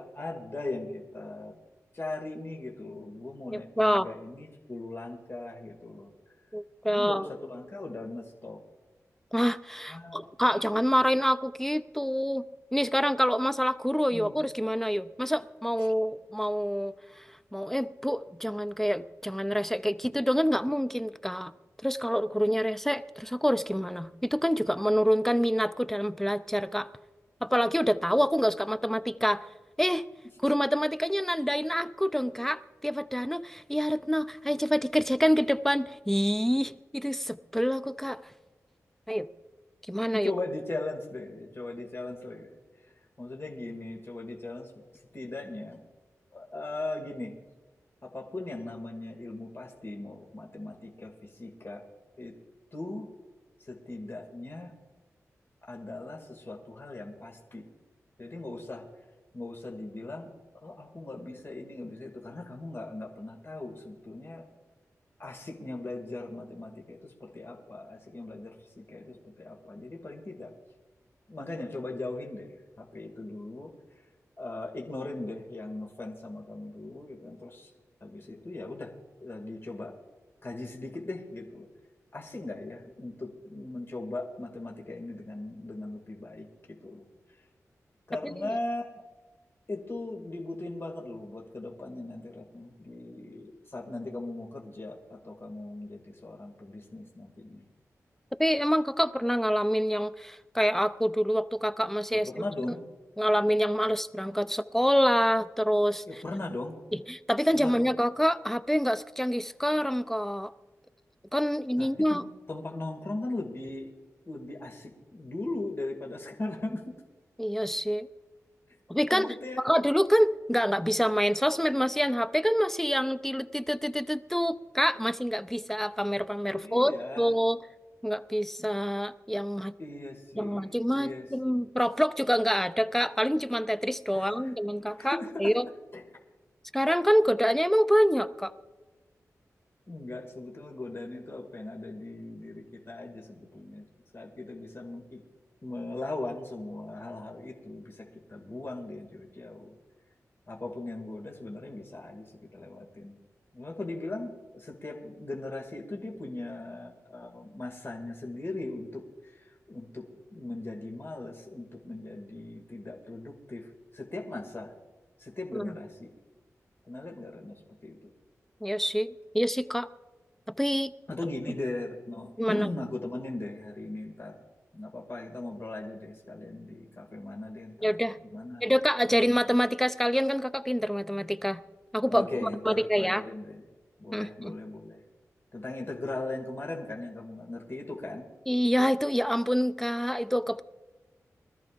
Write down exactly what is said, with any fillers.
Ada yang kita cari nih gitu, gue mau naik tangga Yap. ini sepuluh langkah gitu loh. Ini baru Udah. satu langkah udah nge-stop. Ah, Ah, Kak, jangan marahin aku gitu. Ini sekarang kalau masalah guru, yo, aku harus gimana, yo? Masa mau mau mau eh Bu, jangan kayak jangan resek kayak gitu dong kan nggak mungkin, Kak. Terus kalau gurunya resek, terus aku harus gimana? Itu kan juga menurunkan minatku dalam belajar, Kak. Apalagi udah tahu aku nggak suka matematika. Eh, guru matematikanya nandain aku dong, Kak. Tiap ada anu, ya Retno, ayo coba dikerjakan ke depan. Ih, itu sebel aku, Kak. Ayo, gimana yuk? coba di challenge deh, coba di challenge lagi. Maksudnya gini, coba di challenge setidaknya uh, gini, apapun yang namanya ilmu pasti, mau matematika, fisika, itu setidaknya adalah sesuatu hal yang pasti. Jadi nggak usah nggak usah dibilang, oh aku nggak bisa ini nggak bisa itu, karena kamu nggak nggak pernah tahu sebetulnya asiknya belajar matematika itu seperti apa, asiknya belajar fisika itu seperti apa. Jadi paling tidak, makanya coba jauhin deh H P itu dulu, uh, ignorin deh yang ngefans sama kamu dulu gitu kan. Terus habis itu ya udah dicoba kaji sedikit deh gitu. Asik nggak ya untuk mencoba matematika ini dengan dengan lebih baik gitu. Tapi Karena itu dibutuhin banget loh buat kedepannya nanti Retno, di saat nanti kamu mau kerja atau kamu menjadi seorang pebisnis nantinya. tapi emang kakak pernah ngalamin yang kayak aku dulu waktu kakak masih Ya, S M A pernah kan dong. ngalamin yang males berangkat sekolah terus. Ya, pernah dong. Ih, tapi kan Pernah zamannya dong. kakak H P nggak secanggih sekarang, Kak. Kan Tapi ininya tem tempat nongkrong kan lebih lebih asik dulu daripada sekarang. iya sih. Tapi kan Maksudnya kakak dulu kan nggak nggak bisa main sosmed masihan H P kan masih yang tilut tilut tilut itu Kak masih nggak bisa pamer-pamer iya, foto nggak bisa yang iya yang sih, iya macem-macem sih. Roblox juga nggak ada Kak paling cuma Tetris doang teman kakak ayo sekarang kan godaannya emang banyak Kak. Enggak, sebetulnya godaan itu apa yang ada di diri kita aja sebetulnya. Saat kita bisa melawan semua hal-hal itu, bisa kita buang dia jauh-jauh. Apapun yang goda sebenarnya bisa aja sih kita lewatin. Cuma aku dibilang setiap generasi itu dia punya uh, masanya sendiri untuk untuk menjadi males, untuk menjadi tidak produktif. Setiap masa, setiap Hmm. generasi. Pernah lihat nggak Rana seperti itu? Iya sih iya sih Kak tapi Atau gini deh, no, gimana aku temenin deh hari ini ntar. Nggak apa-apa, kita ngobrol aja deh sekalian di kafe mana deh ya ntar. udah Gimana? ya udah Kak ajarin matematika sekalian kan kakak pinter matematika aku bawa Oke, buku ntar matematika aku ya. ajarin deh. Boleh, Hmm. boleh, boleh. Tentang integral yang kemarin kan, yang kamu nggak ngerti itu kan? Iya itu ya ampun Kak itu ke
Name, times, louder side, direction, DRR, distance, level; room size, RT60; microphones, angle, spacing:
voice 1, 0.0-1.6 1.9-6.1 6.8-8.6 9.9-10.2 14.1-14.3 40.1-42.5 43.2-45.8 46.3-47.3 48.0-51.8 52.2-52.3 52.7-53.1 53.6-54.7 55.6-57.6 58.2-58.8 59.3-60.3 60.6-64.5 65.2-70.5 71.3-73.7 74.4-77.7 78.0-78.9 79.2-79.9 80.4-81.7 82.1-86.5 86.8-87.0 88.1-89.0 89.7-95.0 95.2-97.6 102.1-102.8 103.8-103.9 106.1-106.8 107.5-107.9 111.8-112.2 112.5-113.9 114.3-117.0 119.1-119.6 126.5-127.3 128.6-128.7 129.8-131.6 134.1-134.5 135.0-135.5 135.9-136.0 139.9-143.9 144.1-145.2 145.6-149.7 150.5-153.2 153.5-160.1 160.3-164.7 165.2-166.1 166.8-168.1 171.1-174.4 174.7-177.9 178.2-178.6 179.1-179.4 182.1-183.6 184.0-185.0 185.5-188.3, left 2 dB, 45° left, 0 dB, 2.3 m, -39 dB
voice 2, 3.5-4.1 6.5-7.3 9.3-12.5 12.7-16.9 17.5-21.5 21.8-26.9 27.4-29.5 29.8-30.1 30.4-38.2 39.1-39.3 39.9-40.3 88.2-88.5 98.4-102.3 102.6-102.7 103.2-106.0 106.9-110.5 111.3-112.2 117.4-118.1 118.9-119.4 119.6-127.6 128.0-129.7 130.4-135.6 136.7-138.5 165.5-165.7 168.6-169.9 170.6-170.9 172.4-172.7 177.8-178.2 178.6-181.6 181.9-183.2 184.1-184.5 188.5-190.6, equal, 5° left, 12 dB, 0.5 m, -27 dB
24.0 x 13.5 x 2.5 m, 1.2 s
cardioid pair, 65°, 6 cm